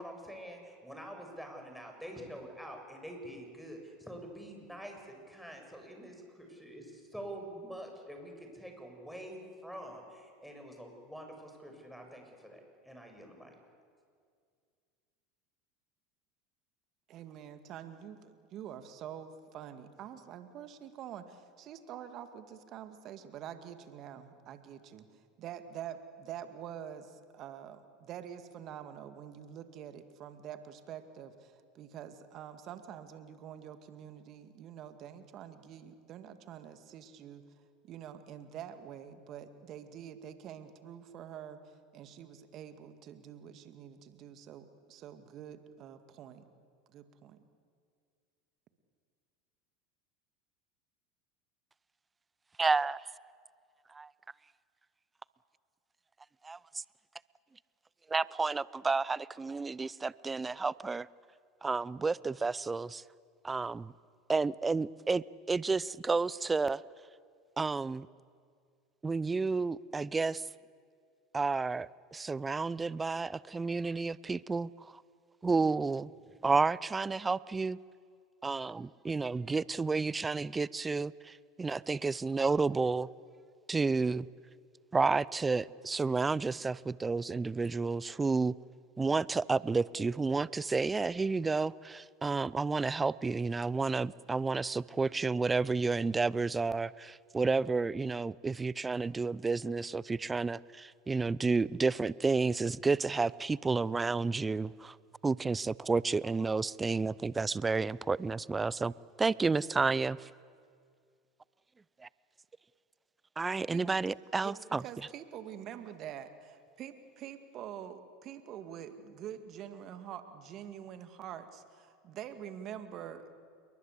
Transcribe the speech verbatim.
what I'm saying? When I was down and out, they showed out and they did good. So to be nice and kind. So in this scripture, it's so much that we can take away from. And it was a wonderful scripture. And I thank you for that. And I yield the mic. Amen. Tanya, you, you are so funny. I was like, where's she going? She started off with this conversation, but I get you now. I get you. That that that was uh, that is phenomenal when you look at it from that perspective, because um, sometimes when you go in your community, you know, they ain't trying to give you, they're not trying to assist you, you know, in that way, but they did. They came through for her, and she was able to do what she needed to do. So so good uh, point. Good point. Yes, I agree. And that was that point up about how the community stepped in to help her um, with the vessels, um, and and it it just goes to um, when you, I guess, are surrounded by a community of people who are trying to help you, um, you know, get to where you're trying to get to. You know, I think it's notable to try to surround yourself with those individuals who want to uplift you, who want to say, yeah, here you go. Um, I want to help you. You know, I want to, I want to support you in whatever your endeavors are, whatever, you know, if you're trying to do a business or if you're trying to, you know, do different things, it's good to have people around you who can support you in those things. I think that's very important as well. So thank you, Miz Tanya. All right, anybody else? Oh, Because yeah. people remember that. Pe- people, people with good, genuine heart, genuine hearts, they remember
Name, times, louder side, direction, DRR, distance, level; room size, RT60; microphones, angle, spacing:
voice 1, 0.0-13.6, equal, ahead, 2 dB, 7.1 m, -46 dB
voice 2, 17.1-25.0 25.4-37.4 37.9-41.6 41.9-46.4 46.9-47.4 113.7-113.8 114.4-114.5 114.8-123.4, right 9 dB, 50° right, 9 dB, 2.2 m, -46 dB
voice 3, 52.6-53.0 53.9-54.1 56.4-56.8 58.1-61.1 61.6-63.0 63.4-63.9 64.3-66.8 67.6-68.1 69.0-70.4 71.3-75.0 75.4-76.1 76.4-77.8 78.4-83.1 83.7-84.3 84.9-88.5 89.0-105.0 105.2-108.9 109.2-110.3 112.0-112.1 113.4-114.8, right 4 dB, 20° right, 22 dB, 0.6 m, -31 dB
28.5 x 22.5 x 8.4 m, 2.2 s
hypercardioid pair, 85°, 0 cm